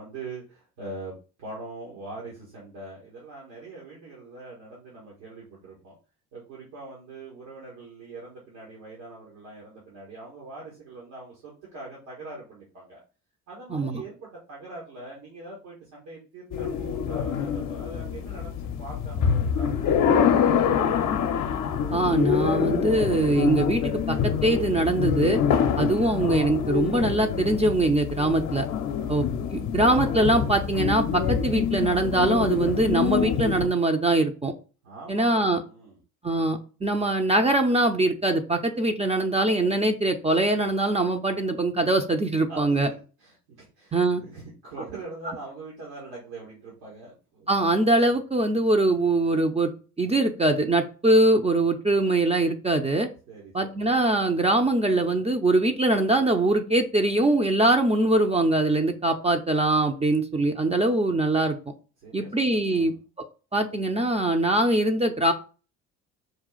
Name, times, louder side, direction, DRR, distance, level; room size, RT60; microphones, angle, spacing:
voice 1, 0.0-6.0 6.3-13.0 13.5-20.7 28.9-29.3 34.8-36.0 42.5-47.5 53.3-53.7 62.0-63.0, right 2 dB, 80° right, -4 dB, 1.7 m, -43 dB
voice 2, 13.7-14.0 21.9-25.4 25.8-28.7 29.1-29.3 29.5-34.5 35.1-35.6 36.2-42.9 43.9-44.2 47.5-49.7 50.0-53.1 53.5-61.6 62.1-62.9 63.5-65.3, right 2 dB, 15° right, 5 dB, 0.6 m, -22 dB
sound 1, 16.5-33.7, left 7 dB, 50° left, 0.7 m, -26 dB
5.1 x 2.4 x 3.8 m, 0.35 s
hypercardioid pair, 60°, 42 cm